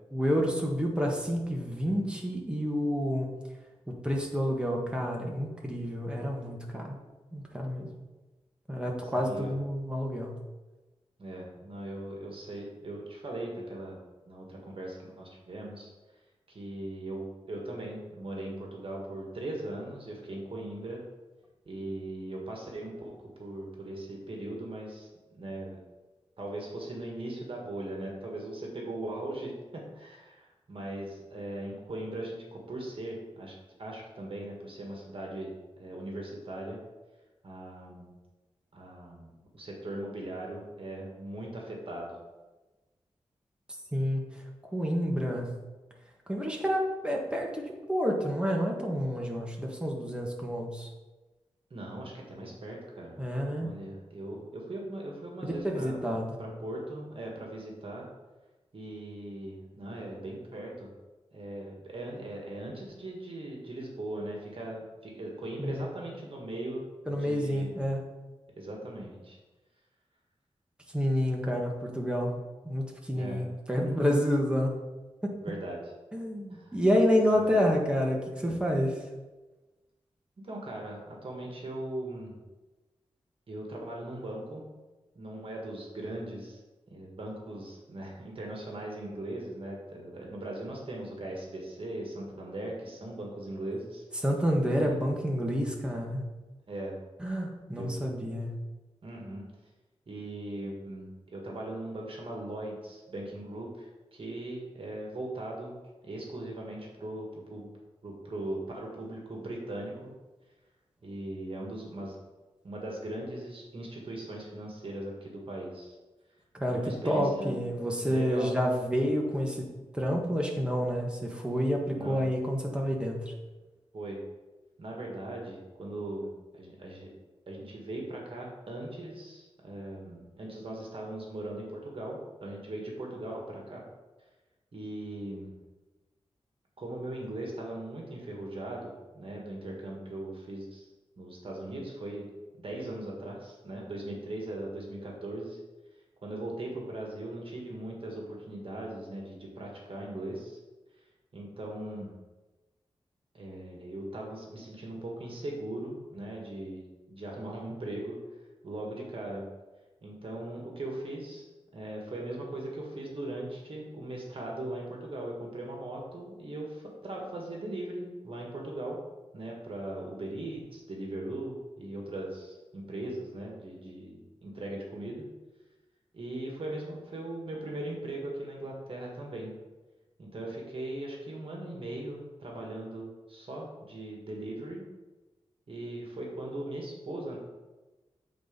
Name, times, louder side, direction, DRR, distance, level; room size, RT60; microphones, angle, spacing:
voice 1, 0.1-3.3 3.9-7.0 7.3-7.9 8.7-10.3 43.9-44.2 44.7-45.5 46.3-50.9 53.2-53.7 55.4-56.3 65.6-65.8 67.1-68.0 70.9-72.4 72.6-74.7 76.1-79.0 94.2-96.2 97.2-98.5 116.5-119.6 119.9-123.2, equal, 10° right, 0 dB, 1.4 m, -29 dB
voice 2, 9.0-9.6 11.2-14.0 14.3-15.9 16.5-21.0 21.6-25.1 25.3-25.8 26.4-36.8 37.4-38.1 38.7-42.1 51.7-53.2 53.6-56.0 56.4-58.1 58.7-60.9 61.3-66.8 67.1-67.7 68.6-69.4 73.1-73.4 75.4-75.9 76.5-76.8 77.1-77.6 80.4-82.4 83.5-84.6 85.1-86.6 86.9-94.0 94.8-95.0 96.7-97.0 97.7-98.0 99.0-99.4 100.1-105.8 106.0-107.8 108.0-110.1 111.0-112.2 112.6-116.0 116.7-117.5 118.0-118.6 121.9-122.3 123.9-124.2 124.8-127.1 127.5-133.8 134.7-135.5 136.8-140.9 141.2-142.2 142.5-145.6 146.2-150.6 151.3-152.1 153.3-156.8 157.1-158.2 158.6-159.4 160.0-169.0 169.3-175.3 176.1-179.5 180.2-184.8 185.7-187.4, right 1 dB, 55° right, -1 dB, 1.6 m, -39 dB
7.9 x 4.1 x 5.2 m, 1.2 s
wide cardioid pair, 95°, 11 cm